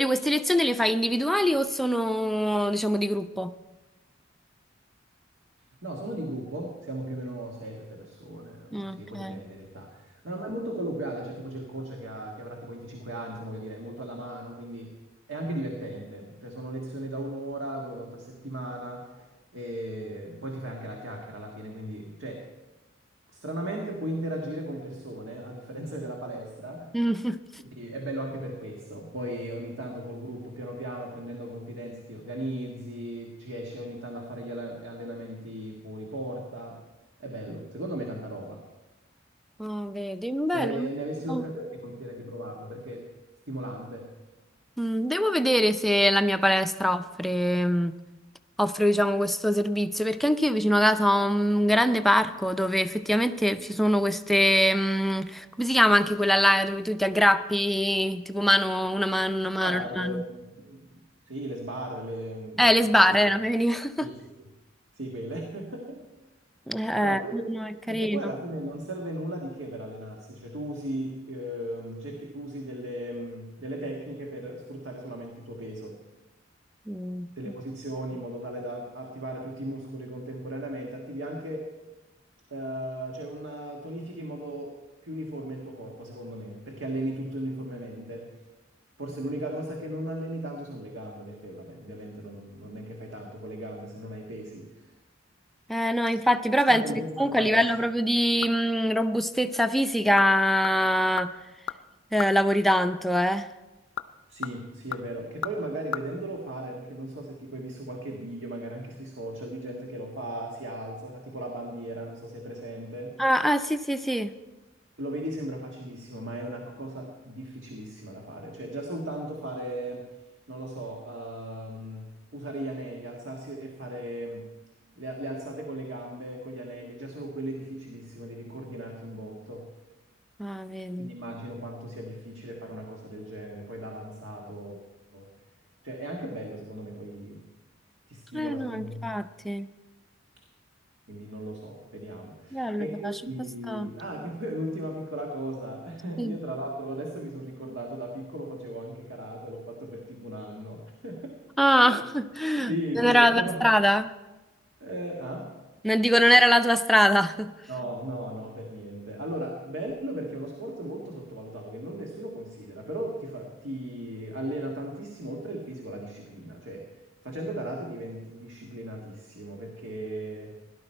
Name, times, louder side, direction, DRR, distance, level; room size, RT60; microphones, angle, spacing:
voice 1, 0.0-3.5 8.7-9.4 26.9-27.4 39.6-40.9 41.3-41.4 44.8-47.9 48.6-60.2 62.6-64.1 66.7-67.2 67.5-67.6 67.9-68.2 76.9-77.3 95.7-101.3 102.1-103.5 113.2-114.3 130.4-131.1 138.3-139.7 142.5-143.1 143.7-143.9 146.2-146.3 151.6-154.1 155.8-157.5, equal, ahead, 9 dB, 0.4 m, -23 dB
voice 2, 5.8-14.9 15.3-19.3 19.5-22.5 23.3-26.9 27.8-36.8 37.2-38.6 40.5-43.1 43.5-44.1 59.6-60.9 61.3-63.3 64.0-64.2 64.9-66.0 67.0-67.6 67.9-76.0 77.4-81.7 82.5-84.8 85.0-88.4 89.0-94.9 96.7-97.6 104.3-113.2 115.0-120.1 120.5-124.5 124.9-129.7 131.0-134.8 135.1-135.3 135.8-137.5 138.1-139.1 141.1-151.4 151.8-152.0 152.6-153.7 154.8-155.6 157.7-166.9 167.2-170.6, right 1 dB, 80° right, 0 dB, 1.7 m, -37 dB
sound 1, 97.9-98.8 99.2-99.3 99.9-100.3 100.6-102.4 103.7-106.0 106.3-106.4, left 7 dB, 75° left, 0.5 m, -37 dB
17.0 x 12.0 x 4.5 m, 1.1 s
head